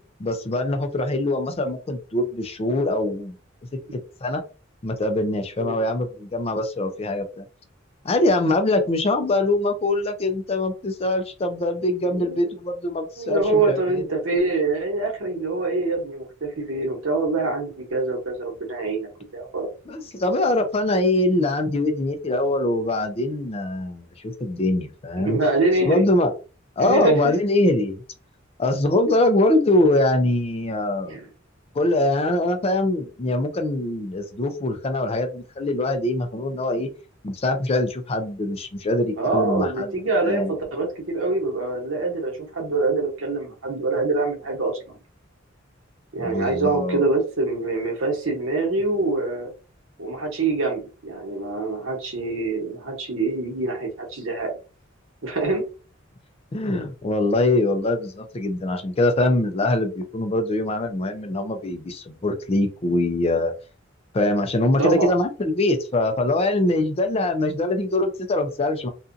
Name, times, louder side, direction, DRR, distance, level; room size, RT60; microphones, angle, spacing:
voice 1, 0.2-3.3 3.9-4.4 4.8-7.4 8.0-14.0 19.9-25.4 25.8-26.3 26.8-28.0 28.6-31.2 31.7-36.9 37.2-39.9 40.2-40.5 46.2-47.0 56.5-63.5 64.1-68.9, left 2 dB, 30° left, 6 dB, 0.4 m, -23 dB
voice 2, 12.0-12.5 13.2-19.7 25.2-26.1 26.8-27.3 31.1-31.2 39.2-40.4 40.7-45.0 46.1-49.5 50.0-54.5 55.2-55.7 64.8-65.1, right 3 dB, 80° right, 2 dB, 1.0 m, -25 dB
2.6 x 2.4 x 2.5 m, 0.34 s
head